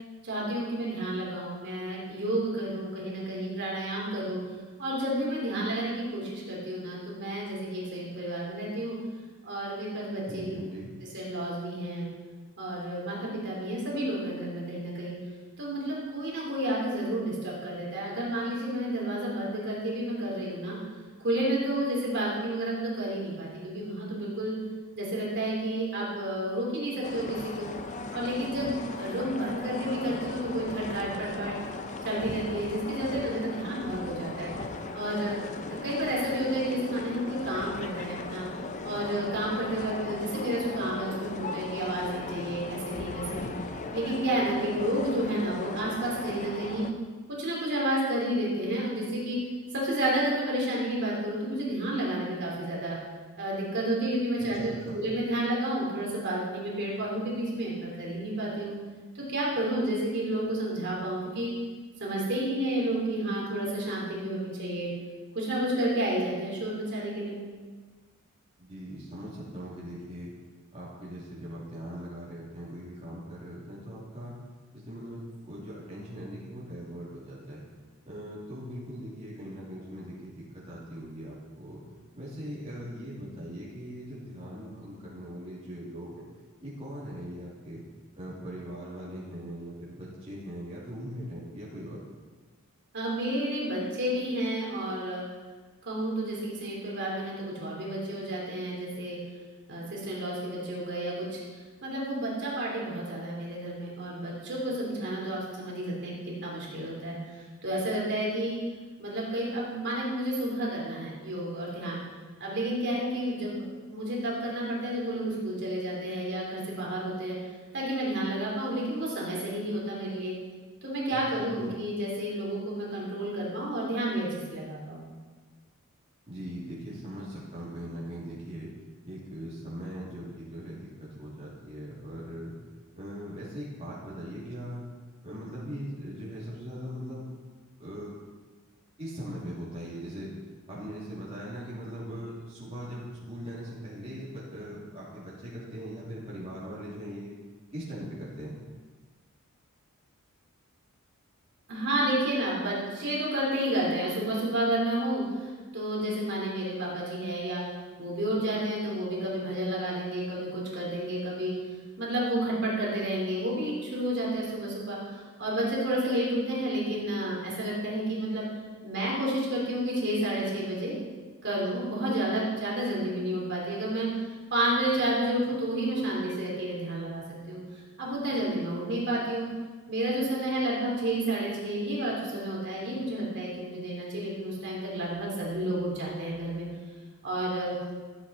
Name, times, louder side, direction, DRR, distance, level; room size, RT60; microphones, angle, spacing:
voice 1, 0.2-4.4 4.8-9.0 9.4-10.5 11.1-12.1 12.6-15.1 15.6-20.8 21.2-24.5 24.9-27.7 28.1-31.5 32.0-34.5 34.9-35.3 35.7-38.5 38.8-43.5 43.9-46.9 47.3-49.4 49.7-53.0 53.4-58.7 59.1-61.5 62.0-64.9 65.3-67.4 92.9-95.2 95.8-99.2 99.7-101.4 101.8-107.2 107.6-108.6 109.0-112.0 112.4-113.6 113.9-117.4 117.7-120.3 120.8-125.0 151.7-157.6 158.0-161.5 162.0-168.5 168.8-170.9 171.4-174.1 174.5-177.6 178.0-179.4 179.9-186.7 187.2-187.8, right 1 dB, 55° right, -4 dB, 3.1 m, -31 dB
voice 2, 10.3-10.9 54.4-55.0 68.6-70.3 70.7-74.3 74.8-75.2 75.5-77.6 78.0-81.8 82.2-86.3 86.6-87.8 88.1-92.0 121.1-121.7 126.3-128.7 129.0-132.5 132.9-134.8 135.2-137.3 137.8-138.1 139.0-140.3 140.7-147.3 147.7-148.5, equal, 25° right, -8 dB, 2.8 m, -40 dB
sound 1, 27.0-46.9, left 3 dB, 35° left, 0.6 m, -37 dB
14.0 x 8.1 x 4.3 m, 1.4 s
head